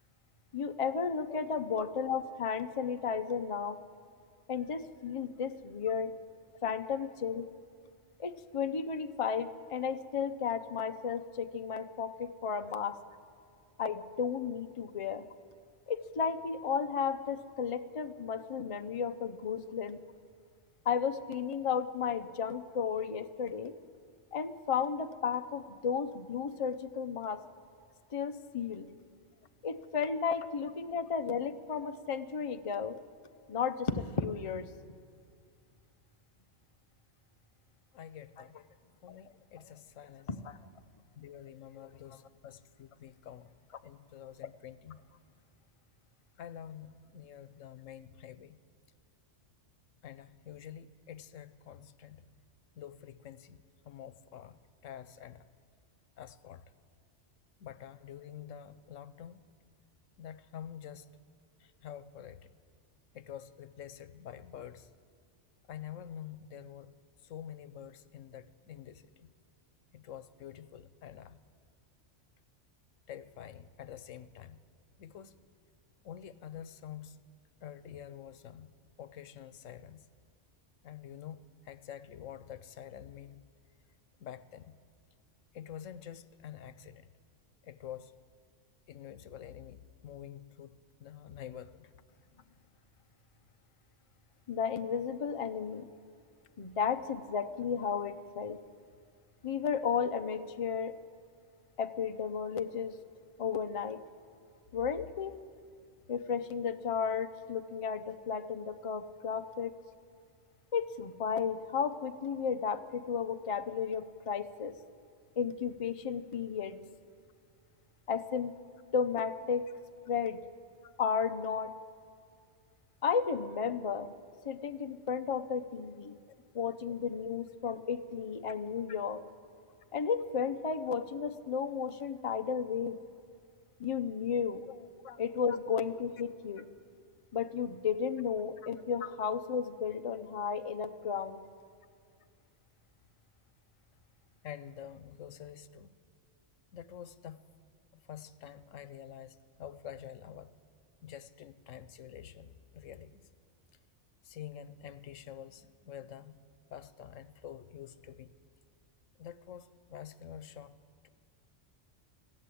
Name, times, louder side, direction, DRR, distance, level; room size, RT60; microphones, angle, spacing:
voice 1, 0.5-3.8 4.5-6.1 6.6-7.5 8.2-13.0 13.8-15.2 15.9-20.0 20.8-23.7 24.3-27.4 28.1-28.9 29.6-33.0 33.5-34.7 40.3-40.6 41.7-41.9 94.5-95.9 96.6-98.6 99.4-100.9 101.8-102.9 103.4-104.0 104.7-105.4 106.1-109.7 110.7-114.7 115.4-116.8 118.1-118.5 118.9-119.6 120.1-120.4 121.0-121.7 123.0-124.1 124.4-126.2 126.5-129.2 129.9-133.0 133.8-134.6 135.0-136.7 137.3-141.4, left 6 dB, 35° left, 9 dB, 0.6 m, -33 dB
voice 2, 37.9-38.6 39.0-40.3 41.1-43.5 43.8-45.0 46.4-48.6 50.0-52.2 52.7-53.6 53.8-55.4 56.2-56.6 57.6-59.4 60.2-61.1 61.6-62.5 63.1-64.9 65.7-66.9 67.2-69.3 69.9-71.4 73.1-74.6 75.0-75.4 76.0-77.2 77.6-78.7 79.0-80.1 80.8-83.5 84.2-84.8 85.5-87.1 87.6-88.1 88.9-91.9 120.8-120.9 134.7-135.2 144.4-145.9 146.7-147.5 147.9-150.5 151.0-153.2 154.2-156.4 156.7-158.3 159.2-160.8, left 9 dB, 90° left, 14 dB, 1.1 m, -47 dB
20.5 x 15.5 x 8.5 m, 2.2 s
omnidirectional pair, 1.3 m